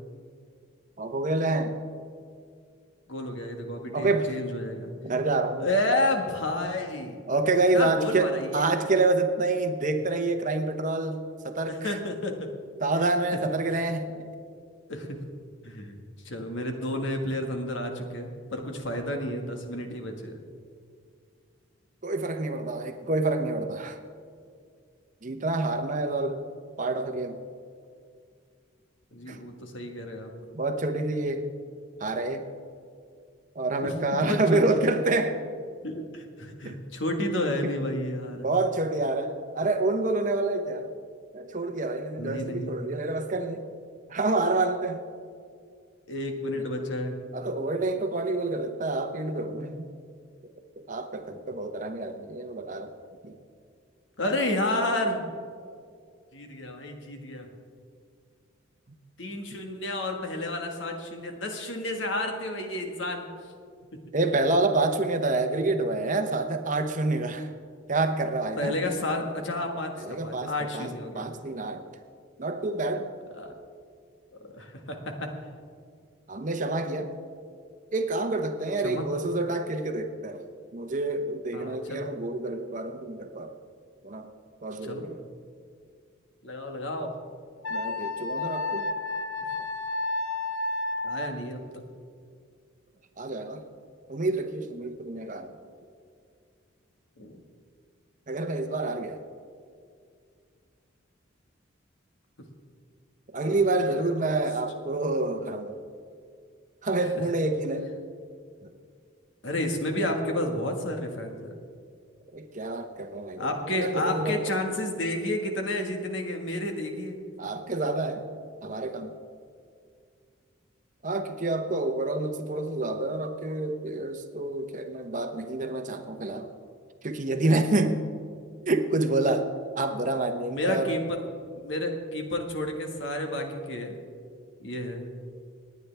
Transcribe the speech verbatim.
आप हो गए लैंड। गोल हो गया ये देखो, अभी टीम चेंज हो जाएगा। घर जा रहा हूँ। ए भाई ओके गाइस, आज के आज के लिए बस इतना ही। देखते रहिए क्राइम पेट्रोल। सतर्क सावधान में सतर्क रहें। चलो मेरे दो नए प्लेयर्स अंदर आ चुके हैं, पर कुछ फायदा नहीं है, दस मिनट ही बचे। कोई फर्क नहीं पड़ता, एक कोई फर्क नहीं पड़ता। जीतना हारना है और पार्ट ऑफ द गेम। जी वो तो सही कह रहे हैं आप। बहुत छोटी सी हार है और हम इसका विरोध करते हैं। छोटी तो है नहीं भाई यार, बहुत छोटी यार है। अरे ओन गोल होने वाला है क्या? छोड़ दिया भाई मैंने, दस भी छोड़ दिया, मेरा बस का नहीं। हम हार मानते हैं। एक मिनट बचा है। हाँ तो ओवर टाइम तो कौन ही गोल कर सकता है? आप एंड करोगे, आप कर सकते हो। बहुत आरामी आदमी है, मैं बता रहा हूँ। अरे यार जीत गया भाई, जीत गया। तीन शून्य और पहले वाला सात शून्य। दस शून्य से हारते भाई ये इंसान। ए पहला वाला पांच शून्य था, एग्रीगेट हुआ है यार सात आठ शून्य का। क्या कर रहा है? पहले का सात, अच्छा हाँ पांच आठ शून्य, पांच तीन आठ। Not to bad. हमने क्षमा किया। एक काम कर सकते हैं यार, एक वर्सेस अटैक खेल के देखते हैं। मुझे देखना चाहिए मैं गोल कर पा रहा हूं नहीं कर पा रहा हूं ना। पास लगाओ लगाओ मैं देख चुका हूं आपको। आया नहीं अब तक। आ जाएगा, उम्मीद रखिए। उम्मीद तो दुनिया का। अगर मैं इस बार हार गया, अगली बार जरूर मैं आपको हराऊंगा, हमें पूर्ण यकीन है। अरे इसमें भी आपके पास बहुत सारे फैंस हैं। क्या बात कर रहा हूँ? आपके आपके चांसेस देखिए कितने हैं जीतने के, मेरे देखिए। आपके ज्यादा है, हमारे कम। हाँ क्योंकि आपका ओवरऑल मुझसे थोड़ा सा ज्यादा है और आपके प्लेयर्स तो खैर मैं बात नहीं करना चाहता हूँ फिलहाल, क्योंकि यदि मैं कुछ बोला आप बुरा मान लेंगे। मेरा कीपर मेरे कीपर छोड़ के सारे बाकी के ये है।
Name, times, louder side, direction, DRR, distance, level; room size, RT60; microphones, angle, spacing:
voice 1, 1.0-1.8 3.9-4.3 5.0-5.7 7.3-8.3 8.5-12.0 12.8-14.1 22.0-24.0 25.2-26.4 26.8-27.4 29.3-29.4 30.5-31.5 32.0-32.5 33.6-35.4 36.6-36.8 38.4-40.9 41.3-43.7 44.1-45.0 47.3-49.8 50.8-52.9 53.2-53.4 64.1-67.5 67.9-68.7 70.0-71.8 72.4-73.1 76.3-77.1 77.9-80.4 80.7-83.5 84.0-84.3 84.6-85.2 87.7-88.9 93.2-93.6 94.1-95.5 98.3-99.2 103.3-105.8 106.8-107.9 112.3-114.4 117.4-118.2 118.6-119.1 121.0-126.5 127.0-128.0 128.6-129.5 129.7-131.0, right 2 dB, 40° right, 7 dB, 0.9 m, -28 dB
voice 2, 3.1-4.9 5.6-7.2 7.7-8.7 11.7-12.5 14.1-14.2 14.9-15.2 15.6-15.9 16.2-20.4 29.1-30.3 33.8-34.6 35.8-38.5 42.2-42.8 46.1-47.2 54.2-55.2 56.3-57.5 59.2-63.5 68.6-71.3 73.3-73.5 74.4-75.3 78.8-79.1 81.5-82.1 84.8-85.0 86.4-87.1 91.0-91.8 97.2-97.4 103.4-104.1 109.4-111.5 113.4-117.2 130.5-131.2 131.6-133.9 134.6-135.0, left 1 dB, 65° left, 3 dB, 1.6 m, -31 dB
Wind instrument woodwind instrument, 87.6-91.4, left 2 dB, 80° left, 1.1 m, -31 dB
28.5 x 9.5 x 3.4 m, 2.2 s
head